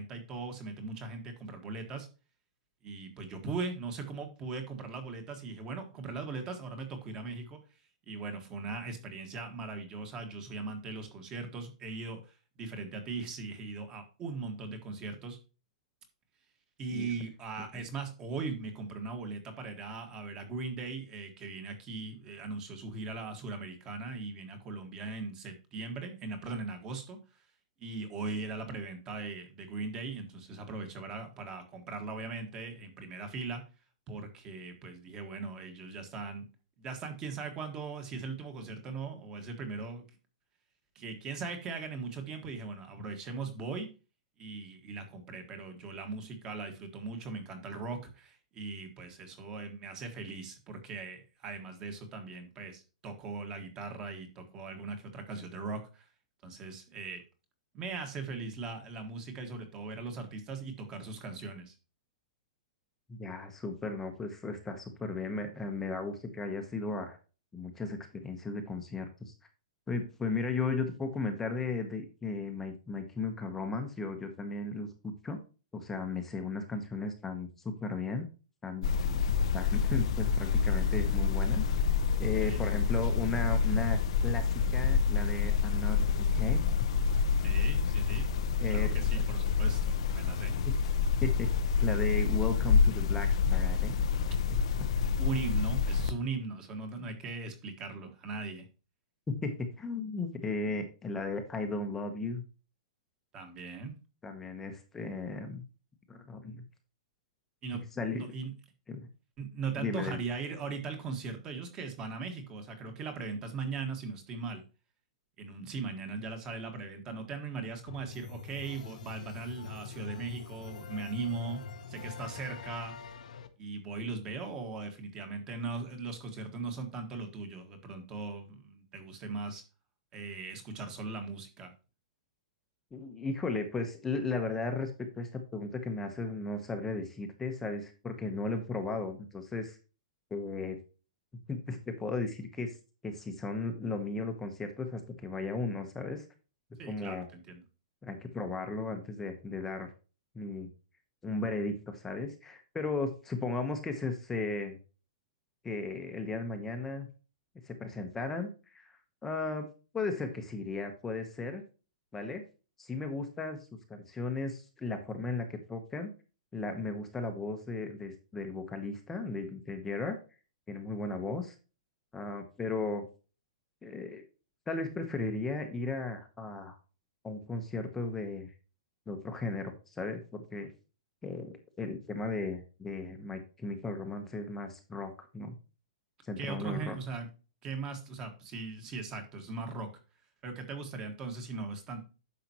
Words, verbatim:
y todo, se mete mucha gente a comprar boletas. Y pues yo pude, no sé cómo pude comprar las boletas y dije, bueno, compré las boletas, ahora me tocó ir a México. Y bueno, fue una experiencia maravillosa. Yo soy amante de los conciertos, he ido, diferente a ti, sí, he ido a un montón de conciertos. Y uh, es más, hoy me compré una boleta para ir a, a ver a Green Day, eh, que viene aquí, eh, anunció su gira a la suramericana y viene a Colombia en septiembre, en, perdón, en agosto. Y hoy era la preventa de, de Green Day, entonces aproveché para, para comprarla obviamente en primera fila, porque pues dije, bueno, ellos ya están, ya están, quién sabe cuándo, si es el último concierto o no, o es el primero, que quién sabe qué hagan en mucho tiempo. Y dije, bueno, aprovechemos, voy. Y, y la compré, pero yo la música la disfruto mucho, me encanta el rock y pues eso me hace feliz porque además de eso también pues toco la guitarra y toco alguna que otra canción de rock, entonces eh, me hace feliz la, la música y sobre todo ver a los artistas y tocar sus canciones. Ya, súper, no, pues está súper bien. Me, eh, me da gusto que hayas ido a muchas experiencias de conciertos. Pues, pues mira, yo, yo te puedo comentar de, de, de My, My Chemical Romance, yo, yo también lo escucho, o sea, me sé unas canciones tan súper bien, tan, tan pues, prácticamente muy buenas. Eh, por ejemplo, una, una clásica, la de I'm Not Okay. Sí, sí, sí, eh, claro que sí, por supuesto, me la sé. La de Welcome to the Black Parade. Un himno, es un himno, eso no, no hay que explicarlo a nadie. eh, la de I Don't Love You. También. También este... Y no, no, y no te antojaría ir ahorita al concierto de ellos que es, van a México. O sea, creo que la preventa es mañana, si no estoy mal. En un, sí, mañana ya sale la preventa. ¿No te animarías como a decir, ok, van a la Ciudad de México, me animo, sé que está cerca y voy y los veo? ¿O definitivamente no, los conciertos no son tanto lo tuyo? De pronto te guste más eh, escuchar solo la música. Híjole, pues la verdad respecto a esta pregunta que me haces no sabría decirte, ¿sabes? Porque no lo he probado. Entonces, eh, te puedo decir que, es, que si son lo mío los conciertos hasta que vaya uno, ¿sabes? Es sí, como, claro, te entiendo. Hay que probarlo antes de, de dar mi, un veredicto, ¿sabes? Pero supongamos que, se, se, que el día de mañana se presentaran, uh, puede ser que sí iría, puede ser, ¿vale? Sí me gustan sus canciones, la forma en la que tocan, la, me gusta la voz de, de, del vocalista, de, de Gerard, tiene muy buena voz, uh, pero eh, tal vez preferiría ir a, a, a un concierto de, de otro género, ¿sabes? Porque eh, el tema de, de My Chemical Romance es más rock, ¿no? ¿Qué otro género? O sea, ¿qué más? O sea, sí, sí, exacto, es más rock. Pero ¿qué te gustaría entonces si no es tan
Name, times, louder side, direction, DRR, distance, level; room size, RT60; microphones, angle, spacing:
voice 1, 0.0-2.1 2.8-7.6 8.1-15.4 16.8-27.2 27.8-33.6 34.1-36.4 36.8-40.0 40.9-43.9 44.4-56.1 56.4-57.2 57.7-61.7 82.4-82.7 87.4-88.3 88.7-89.8 90.1-90.6 95.2-98.6 103.3-103.9 107.6-107.8 108.1-108.5 109.4-114.6 115.4-121.6 121.9-122.9 123.6-129.6 130.1-131.7 146.8-147.6 186.4-187.3 187.6-189.9 190.4-192.0, right 4 dB, 20° right, 6 dB, 1.6 m, -39 dB
voice 2, 63.1-67.2 67.5-69.3 69.9-75.4 75.7-78.3 78.6-81.7 82.2-86.6 88.6-88.9 90.6-90.7 91.2-91.5 91.8-94.0 94.5-94.9 99.3-102.4 104.2-105.6 106.1-106.6 107.9-108.3 108.9-109.1 109.8-110.2 132.9-139.8 140.3-140.8 141.5-142.8 143.0-146.2 146.9-147.3 148.0-149.9 150.3-150.7 151.2-154.8 155.6-157.1 157.7-159.7 159.9-161.6 162.1-162.4 162.8-166.1 166.5-170.2 170.7-171.5 172.1-173.1 173.8-174.2 174.7-176.8 177.2-178.5 179.1-180.7 181.2-185.5 186.2-187.0, left 3 dB, 10° left, 5 dB, 1.0 m, -36 dB
sound 1, 78.8-96.1, left 6 dB, 50° left, 0.7 m, -27 dB
Synthesised orchestral intro sound, 117.9-123.5, left 5 dB, 80° left, 1.2 m, -45 dB
10.0 x 6.8 x 3.0 m, 0.33 s
hypercardioid pair, 170°, 4 cm